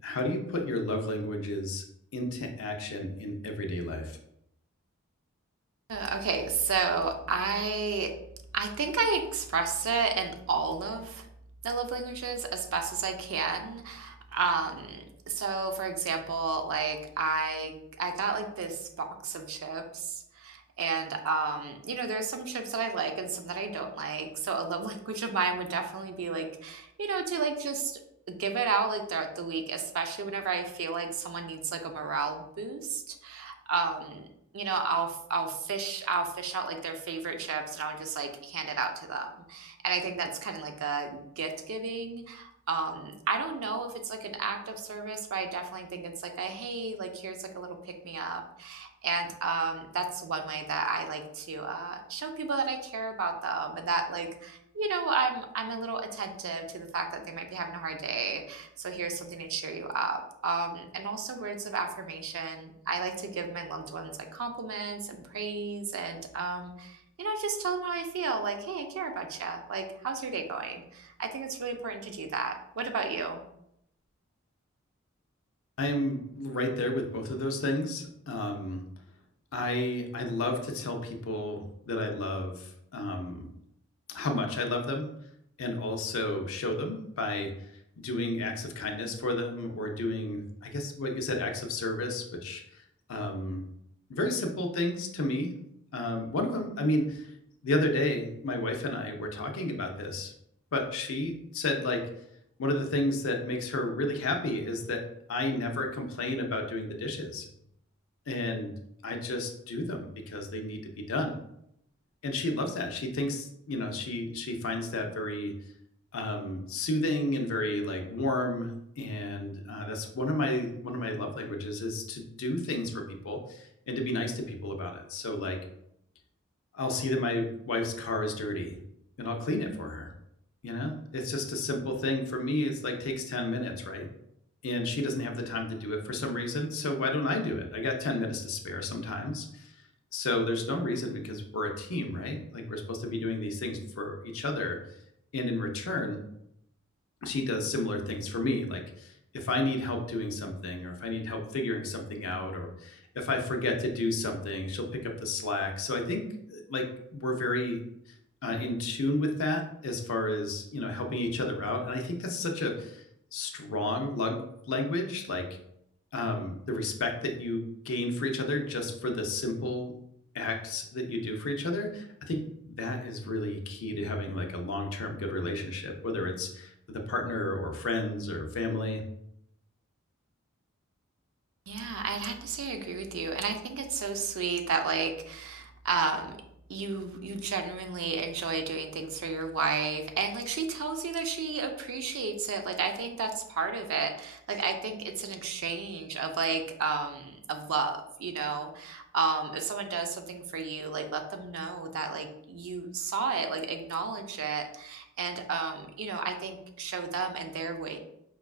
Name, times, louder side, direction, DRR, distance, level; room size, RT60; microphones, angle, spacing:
voice 1, 0.0-1.8 2.1-4.2 75.8-78.8 79.5-83.5 84.1-85.1 85.6-87.5 88.0-92.6 93.1-93.6 94.1-95.5 95.9-97.3 97.6-100.3 100.7-102.1 102.6-105.0 105.3-107.5 108.3-108.7 109.0-111.4 112.2-115.5 116.1-125.6 126.7-128.8 129.2-130.1 130.6-134.1 134.6-139.7 140.1-144.8 145.3-146.2 147.2-157.8 158.4-163.0 163.3-164.4 164.7-165.5 166.1-169.9 170.3-179.0, left 2 dB, 70° left, 4 dB, 0.5 m, -32 dB
voice 2, 5.9-8.1 8.5-11.3 11.6-28.0 28.3-34.3 34.5-73.5 181.7-186.3 186.7-208.0, right 4 dB, 80° right, 6 dB, 0.4 m, -32 dB
5.0 x 2.3 x 2.3 m, 0.74 s
head